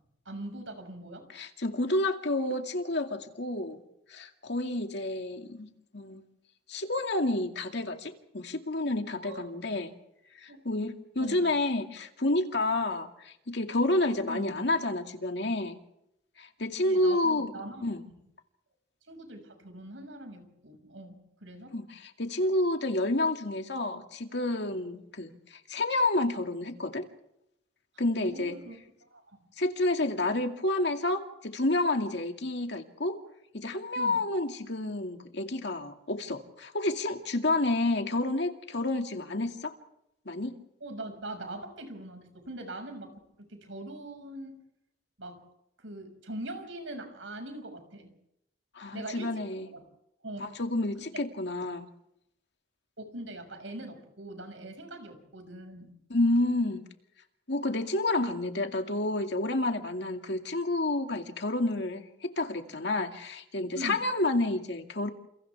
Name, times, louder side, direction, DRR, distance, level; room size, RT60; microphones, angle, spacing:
voice 1, 0.2-1.3 9.2-9.5 10.5-10.6 11.2-11.5 14.3-14.6 16.8-18.1 19.1-21.8 28.2-29.5 33.9-34.2 40.8-44.6 45.2-45.4 45.8-48.1 48.9-49.9 50.2-50.5 51.1-51.3 53.0-56.0 63.7-64.0, right 1 dB, 85° right, 5 dB, 6.2 m, -42 dB
voice 2, 1.3-3.8 4.1-6.2 6.7-9.9 10.3-15.8 16.4-17.5 17.8-18.0 21.7-27.1 28.0-28.5 29.6-33.2 33.5-39.7 40.3-40.5 48.7-49.7 50.4-51.9 56.1-56.8 57.5-65.1, left 2 dB, 60° left, 5 dB, 2.3 m, -29 dB
30.0 x 28.0 x 3.6 m, 0.80 s
head